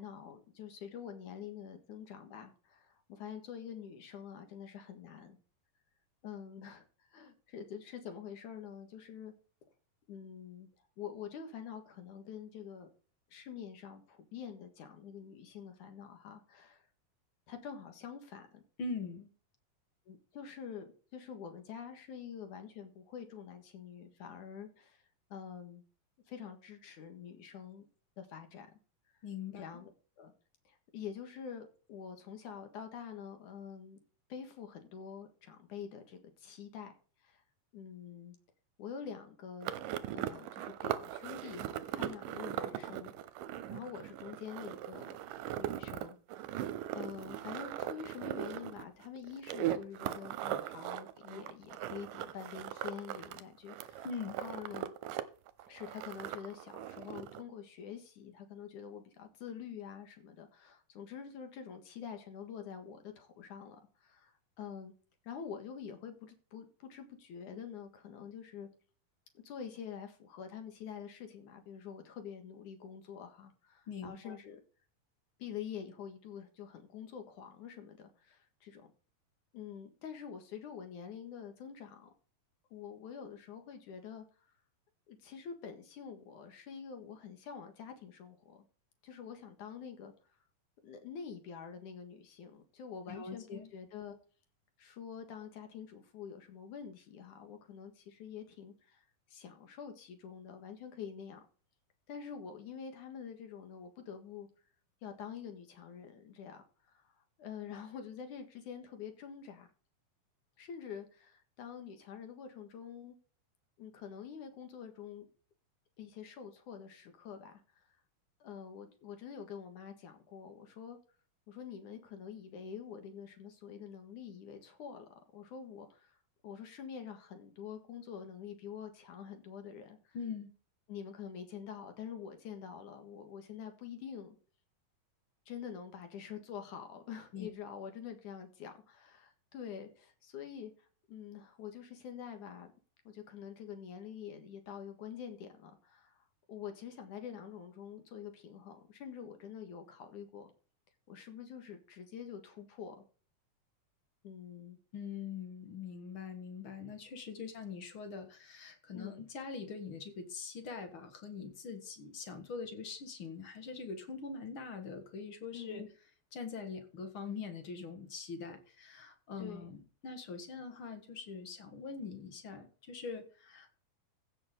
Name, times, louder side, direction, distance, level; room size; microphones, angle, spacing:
voice 1, 0.0-5.4 6.2-6.8 7.1-9.3 10.1-10.7 11.0-12.9 13.3-16.9 17.5-18.6 20.1-25.0 25.3-25.8 26.3-27.8 28.2-28.7 29.6-29.9 30.2-30.3 30.6-34.0 34.3-37.4 37.7-38.4 38.8-39.7 40.1-43.1 43.7-45.1 45.5-46.2 46.9-54.1 54.4-55.0 55.7-64.9 65.2-68.7 69.4-74.6 75.4-78.9 79.5-82.1 82.7-84.3 85.1-88.6 89.0-90.1 90.8-94.2 94.8-101.4 102.1-104.5 105.0-106.6 106.9-107.1 107.4-109.7 110.6-113.2 113.8-115.3 116.0-117.6 118.4-121.0 121.5-126.2 126.4-130.2 130.9-134.4 135.5-142.7 143.0-150.5 151.1-153.0 154.2-154.8 158.9-159.2 165.5-165.9 169.4-169.7, left 7 dB, 65° left, 3.0 m, -46 dB
voice 2, 18.8-19.3 29.2-29.8 54.0-54.4 73.9-74.4 93.1-93.7 130.1-130.5 137.3-137.5 154.9-165.9 166.3-173.8, left 5 dB, 45° left, 2.0 m, -43 dB
sound 1, 39.6-53.4 53.7-55.2 55.5-57.4, right 12 dB, 80° right, 2.3 m, -39 dB
15.5 x 7.2 x 3.8 m
omnidirectional pair, 4.0 m